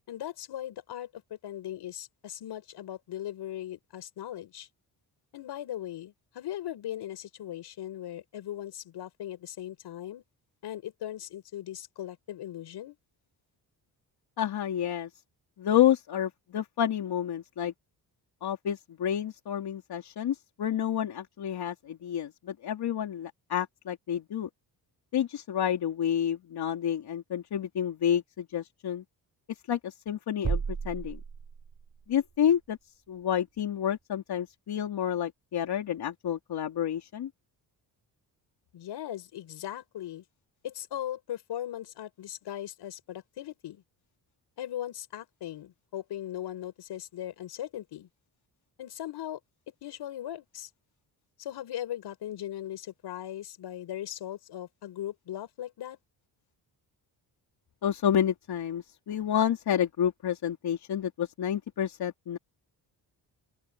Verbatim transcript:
And that's why the art of pretending is as much about delivery as knowledge. And by the way, have you ever been in a situation where everyone's bluffing at the same time and it turns into this collective illusion? Haha, yes. Those are the funny moments, like office brainstorming sessions where no one actually has ideas, but everyone la- acts like they do. They just ride a wave, nodding and contributing vague suggestions. It's like a symphony of pretending. Do you think that's why teamwork sometimes feel more like theater than actual collaboration? Yes, exactly. It's all performance art disguised as productivity. Everyone's acting, hoping no one notices their uncertainty. And somehow, it usually works. So, have you ever gotten genuinely surprised by the results of a group bluff like that? Oh, so many times. We once had a group presentation that was ninety percent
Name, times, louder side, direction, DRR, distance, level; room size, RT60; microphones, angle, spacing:
voice 1, 0.1-4.7 5.3-10.2 10.6-13.0 38.7-40.2 40.6-43.8 44.6-48.1 48.8-49.4 49.8-50.7 51.4-56.0, left 12 dB, 85° left, 5.8 m, -39 dB
voice 2, 14.4-15.1 15.6-17.7 18.4-24.5 25.1-29.0 29.7-31.2 32.1-32.8 33.1-37.3 57.8-62.4, left 9 dB, 65° left, 3.2 m, -29 dB
sound 1, 30.4-32.0, right 5 dB, 40° right, 5.5 m, -33 dB
open air
cardioid pair, 120°, 40 cm